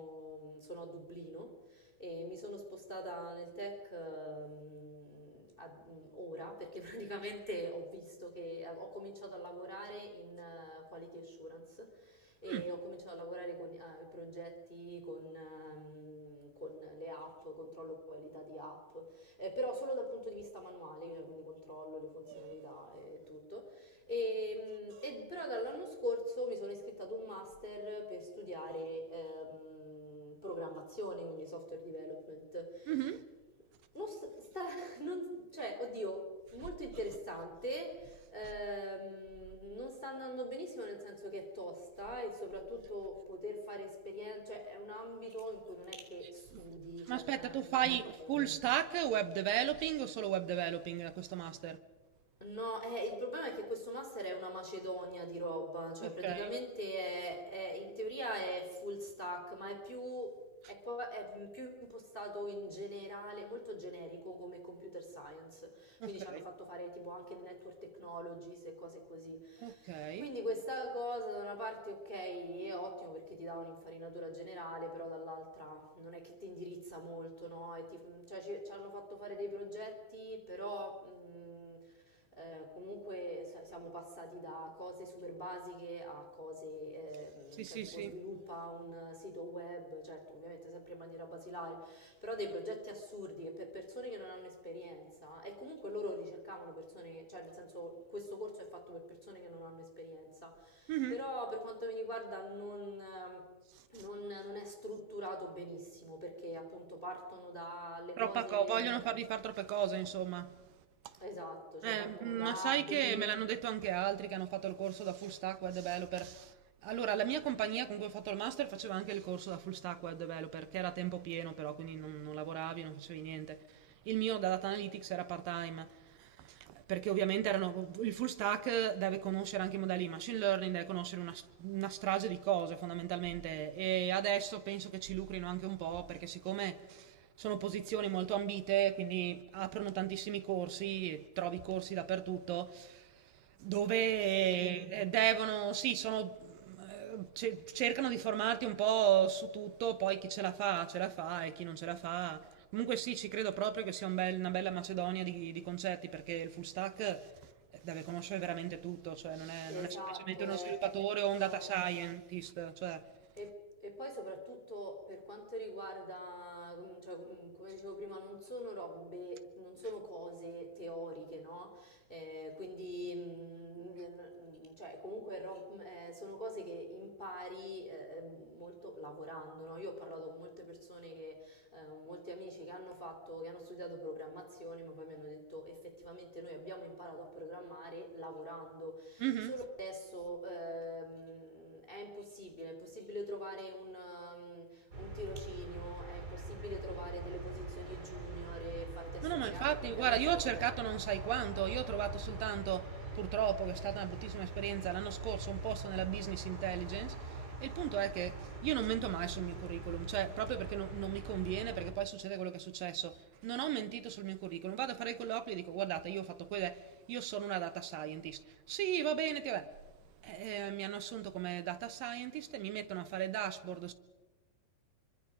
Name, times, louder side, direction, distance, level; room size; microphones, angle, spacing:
voice 1, 0.0-32.9 33.9-36.2 36.5-48.4 52.4-60.3 60.7-103.4 103.9-109.0 111.2-113.3 144.4-144.8 159.6-160.9 161.4-161.7 161.9-162.1 163.4-163.5 163.8-199.7 200.0-200.7, equal, 15° left, 3.5 m, -43 dB
voice 2, 22.3-22.7 32.9-33.2 46.5-46.6 47.1-51.8 56.0-56.5 66.0-66.4 69.6-70.3 87.6-88.1 100.9-101.2 108.2-110.5 111.1-111.2 111.8-116.5 116.8-143.3 143.6-159.9 160.3-163.0 189.2-189.5 199.2-202.9 203.2-213.2 213.4-219.7 220.2-223.9, right 11 dB, 80° right, 2.8 m, -35 dB
sound 1, 194.9-211.9, right 2 dB, 25° right, 3.6 m, -43 dB
26.5 x 25.0 x 5.2 m
omnidirectional pair, 4.1 m